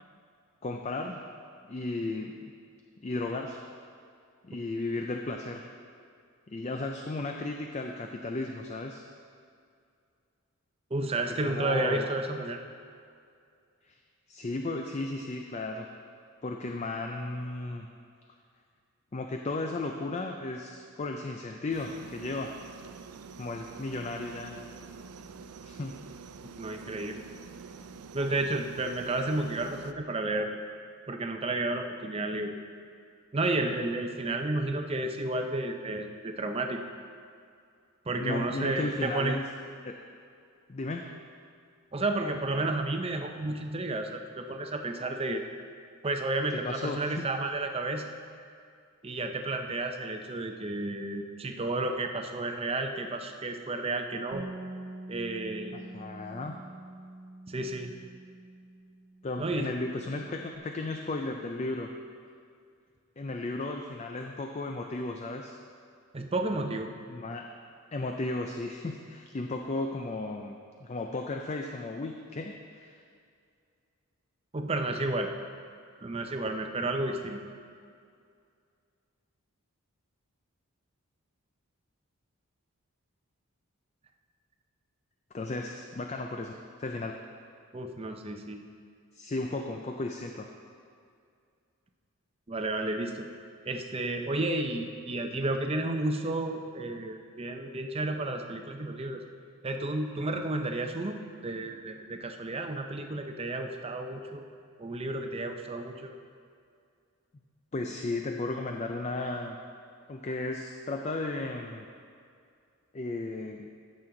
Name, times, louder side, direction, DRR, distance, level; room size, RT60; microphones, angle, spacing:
voice 1, 0.6-1.2 1.7-2.4 3.0-3.6 4.4-5.6 6.5-9.1 11.4-12.1 13.9-14.0 14.3-15.9 16.4-17.9 19.1-22.5 23.4-24.6 25.6-26.0 38.2-39.4 39.8-39.9 40.7-41.1 46.5-47.2 55.7-56.6 59.2-61.9 63.2-65.6 67.1-67.4 67.9-73.0 85.3-87.2 89.1-90.5 107.7-109.6 110.1-111.9 112.9-113.7, left 2 dB, 30° left, 3 dB, 0.4 m, -35 dB
voice 2, 10.9-12.6 26.6-27.2 28.1-30.5 31.1-32.5 33.3-36.8 38.1-39.4 41.9-45.4 46.0-48.1 49.0-54.5 55.1-55.8 57.5-57.9 59.4-59.7 66.1-66.9 74.5-75.3 76.0-77.5 87.7-88.6 92.5-93.3 93.6-99.2 99.6-104.5 104.8-106.1, right 2 dB, 25° right, 5 dB, 0.6 m, -32 dB
sound 1, 21.7-29.9, right 5 dB, 90° right, 0.4 m, -47 dB
Bass guitar, 54.3-60.6, right 2 dB, 65° right, 0.8 m, -45 dB
15.0 x 6.2 x 3.8 m, 2.3 s
head